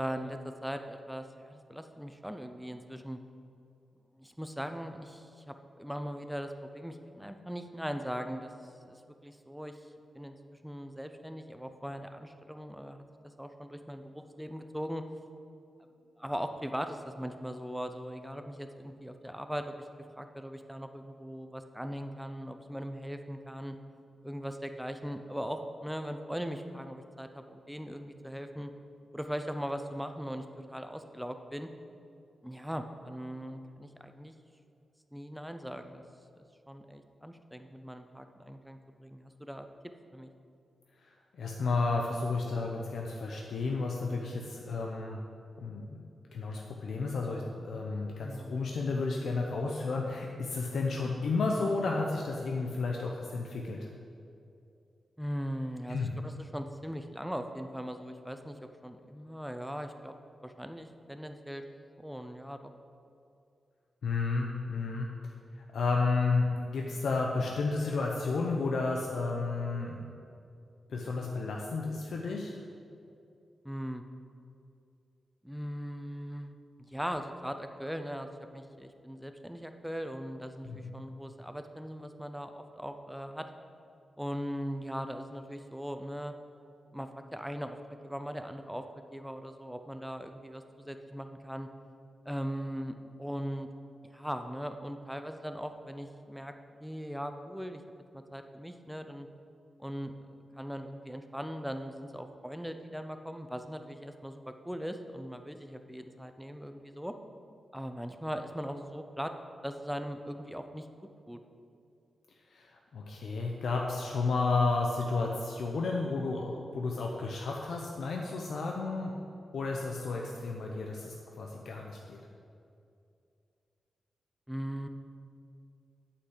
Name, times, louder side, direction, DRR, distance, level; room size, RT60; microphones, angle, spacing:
voice 1, 0.0-3.2 4.2-8.5 8.8-9.8 10.1-13.0 13.4-15.0 16.2-19.9 20.2-23.8 24.2-28.7 29.1-31.7 32.4-34.3 35.1-36.0 36.7-39.7 40.1-40.3 48.2-48.6 55.2-60.1 60.4-61.6 62.0-62.7 73.6-74.0 75.4-76.6 76.9-83.5 84.2-86.3 86.9-87.8 88.0-88.8 89.1-91.7 92.3-93.7 94.1-96.5 96.8-97.8 98.1-99.3 99.8-100.1 100.5-107.2 107.7-109.3 109.6-110.9 111.3-111.4 124.5-124.9, equal, ahead, 7 dB, 0.5 m, -39 dB
voice 2, 41.4-45.2 45.6-45.8 46.3-53.8 55.9-56.1 64.0-65.1 65.7-70.0 70.9-72.6 80.7-81.0 112.5-119.1 119.5-122.2, left 3 dB, 75° left, 0 dB, 0.8 m, -32 dB
8.4 x 5.8 x 8.1 m, 2.5 s
wide cardioid pair, 150°, 0 cm